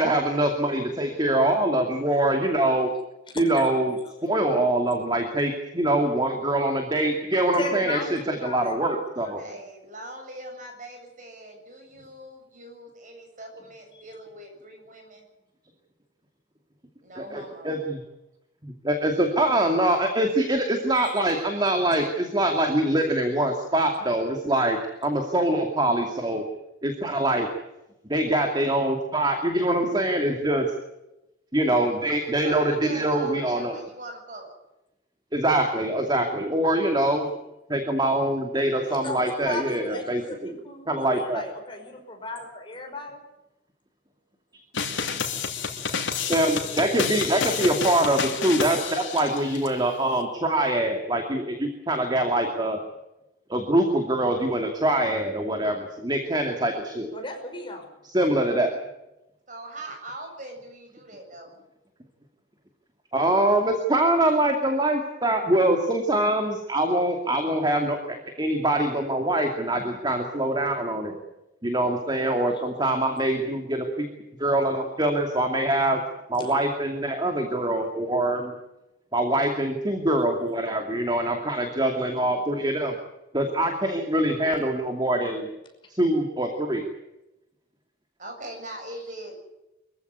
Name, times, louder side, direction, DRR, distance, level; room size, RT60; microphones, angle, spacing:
voice 1, 0.0-2.9 3.3-9.4 17.1-18.0 18.6-26.4 26.8-27.5 28.1-30.7 31.5-33.7 35.3-37.3 37.7-40.6 40.9-41.5 46.0-52.8 53.5-57.1 58.0-58.7 63.1-71.1 71.6-74.1 74.4-76.0 76.3-78.5 79.1-83.0 83.3-85.5 85.9-86.8, right 1 dB, 25° right, 4 dB, 2.5 m, -24 dB
voice 2, 3.3-3.7 7.6-8.7 9.2-9.6 20.9-21.1 39.0-43.2 57.1-57.8 76.4-76.5, left 2 dB, 25° left, 3 dB, 5.5 m, -36 dB
voice 3, 9.2-15.3 17.0-17.8 32.4-34.5 59.5-61.6 88.2-89.4, right 1 dB, 40° right, 3 dB, 7.3 m, -41 dB
sound 1, 44.7-49.7, left 6 dB, 85° left, 3.1 m, -29 dB
24.5 x 15.0 x 9.5 m, 0.95 s
head